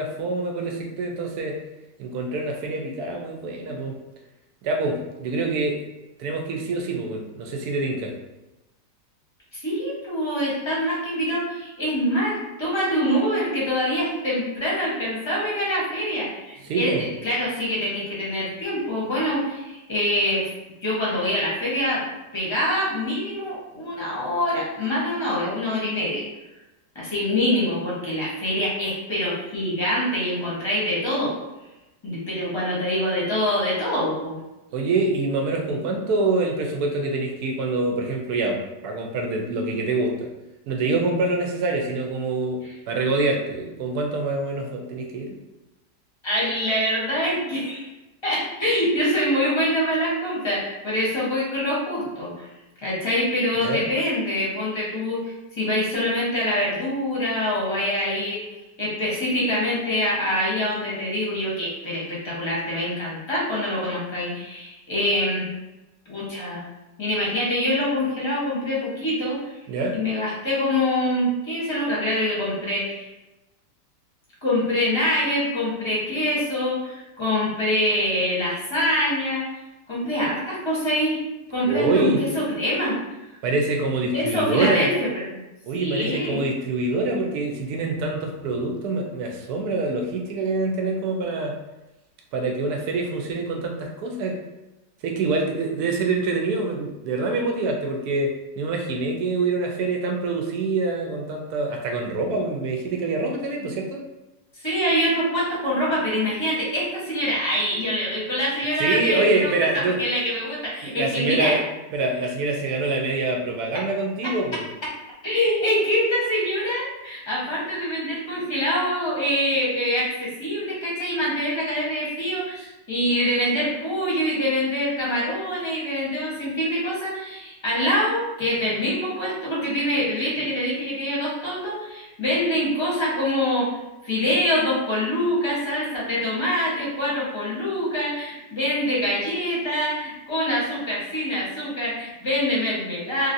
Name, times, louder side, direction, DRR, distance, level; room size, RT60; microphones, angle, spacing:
voice 1, 0.0-1.6 2.0-4.0 4.6-5.8 6.2-8.1 16.6-17.0 34.7-40.3 40.7-45.4 53.6-53.9 69.7-70.0 81.7-82.2 83.4-84.9 85.7-91.5 92.3-94.4 95.0-104.0 108.8-110.0 110.8-111.6 111.9-114.6, right 3 dB, 70° right, 2 dB, 1.1 m, -25 dB
voice 2, 9.5-20.5 20.8-22.1 22.3-26.3 26.9-31.3 32.0-34.4 46.2-47.9 48.2-52.5 52.8-58.4 58.8-65.5 66.1-66.6 67.0-69.4 69.9-73.1 74.4-79.5 79.9-81.2 81.5-83.0 84.1-85.4 85.7-86.4 104.6-111.6 114.2-114.3 115.2-133.7 134.0-143.3, equal, 25° left, -7 dB, 0.7 m, -25 dB
3.2 x 2.7 x 2.6 m, 1.0 s
omnidirectional pair, 1.8 m